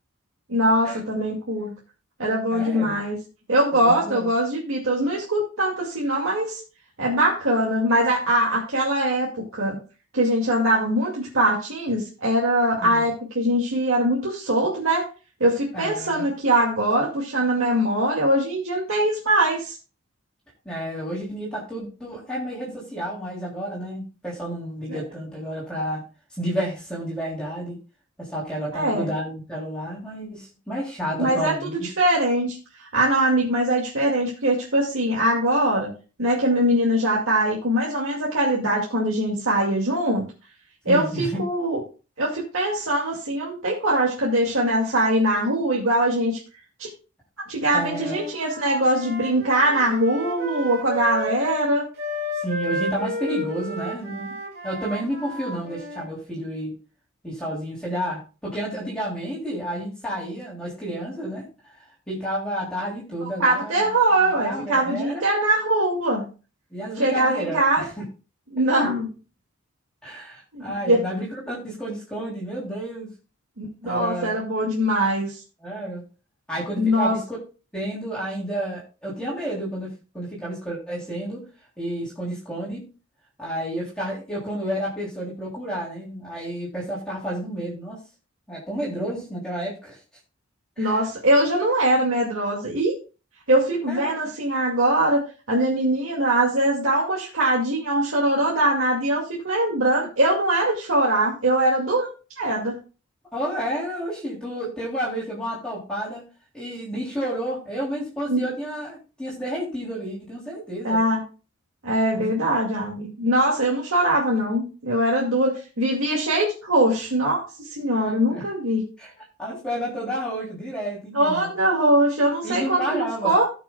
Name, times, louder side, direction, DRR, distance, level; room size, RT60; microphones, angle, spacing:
voice 1, 0.5-1.7 2.2-3.2 3.5-6.6 7.0-9.8 10.1-15.1 15.4-19.8 24.9-25.0 28.7-29.1 31.2-35.9 36.2-40.2 40.9-41.8 42.2-46.4 46.8-46.9 47.5-51.8 63.4-66.3 67.0-67.8 68.5-69.1 70.5-71.0 73.6-75.4 76.8-77.2 90.8-93.0 93.5-95.2 95.5-102.1 102.4-102.8 108.3-108.4 110.8-111.2 111.8-118.8 121.1-123.4, right 1 dB, 70° right, -3 dB, 2.3 m, -22 dB
voice 2, 2.5-3.0 3.7-4.3 12.8-13.1 15.7-16.2 20.6-26.0 26.4-27.8 28.2-31.7 40.9-41.4 47.7-48.2 52.3-54.3 54.6-56.7 57.2-63.9 64.4-65.3 66.7-68.1 70.0-73.1 73.8-74.4 75.6-76.0 76.5-77.4 77.7-81.4 81.8-82.9 83.4-88.0 88.5-90.0 90.8-91.0 93.9-94.2 103.3-106.2 106.5-111.0 112.1-112.4 117.9-118.0 118.3-118.4 119.0-119.1 119.4-121.5 122.4-123.3, equal, 5° left, -6 dB, 3.1 m, -31 dB
Wind instrument woodwind instrument, 47.7-56.1, right 1 dB, 50° right, 2.7 m, -32 dB
18.5 x 6.2 x 2.3 m, 0.34 s
head